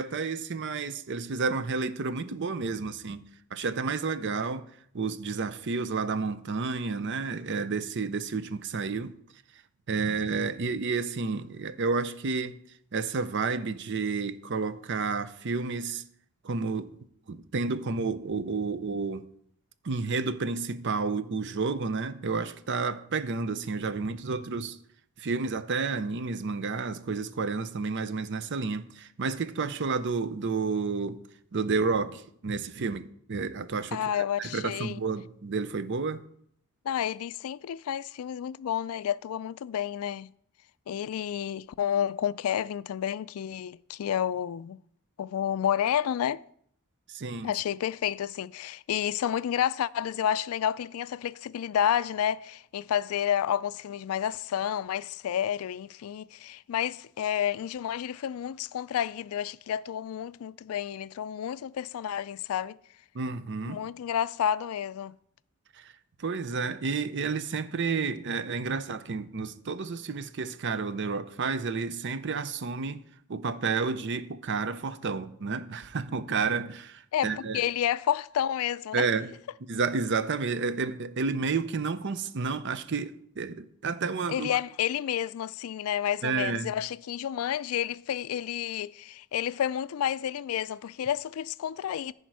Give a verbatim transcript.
até esse mais... Eles fizeram uma releitura muito boa mesmo, assim. Achei até mais legal os desafios lá da montanha, né? É, desse, desse último que saiu. É, e, e, assim, eu acho que essa vibe de colocar filmes como tendo como o, o- o enredo principal o, o jogo, né? Eu acho que tá pegando, assim. Eu já vi muitos outros filmes, até animes, mangás, coisas coreanas também, mais ou menos nessa linha. Mas o que que tu achou lá do, do, do The Rock nesse filme? É, tu achou que Ah, eu a interpretação achei. boa dele foi boa? Não, ele sempre faz filmes muito bons, né? Ele atua muito bem, né? Ele com, com o Kevin também, que, que é o, o Moreno, né? Sim. Achei perfeito, assim. E são muito engraçados. Eu acho legal que ele tem essa flexibilidade, né? Em fazer alguns filmes de mais ação, mais sério, enfim. Mas é, em Jumanji ele foi muito descontraído. Eu achei que ele atuou muito, muito bem. Ele entrou muito no personagem, sabe? Uhum. Muito engraçado mesmo. Pois é, e, e ele sempre é, é engraçado que nos todos os filmes que esse cara, o The Rock, faz, ele sempre assume o papel de o cara fortão, né? O cara É, porque ele é fortão mesmo, né? é, exa- exatamente. É, é, Ele meio que não cons- não, acho que é, até uma, Ele uma- é ele mesmo, assim, né? Mais ou menos. Eu é, achei que em Jumanji ele foi, ele, ele foi muito mais ele mesmo, porque ele é super descontraído.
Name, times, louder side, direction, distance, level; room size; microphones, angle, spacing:
voice 1, 0.0-3.2 3.5-4.7 4.9-9.1 9.9-12.6 12.9-16.0 16.4-16.9 17.3-19.2 19.8-24.8 25.2-31.2 31.5-36.2 47.1-47.5 63.1-63.8 65.8-65.9 66.2-73.0 73.3-77.6 78.9-79.3 79.6-84.5 86.2-86.7, right 4 dB, 55° right, 0.6 m, -31 dB
voice 2, 33.9-35.0 36.8-40.3 40.9-44.8 45.2-46.4 47.4-62.8 63.7-65.2 77.1-79.1 84.3-92.1, left 9 dB, 75° left, 0.3 m, -30 dB
14.0 x 5.2 x 4.7 m
head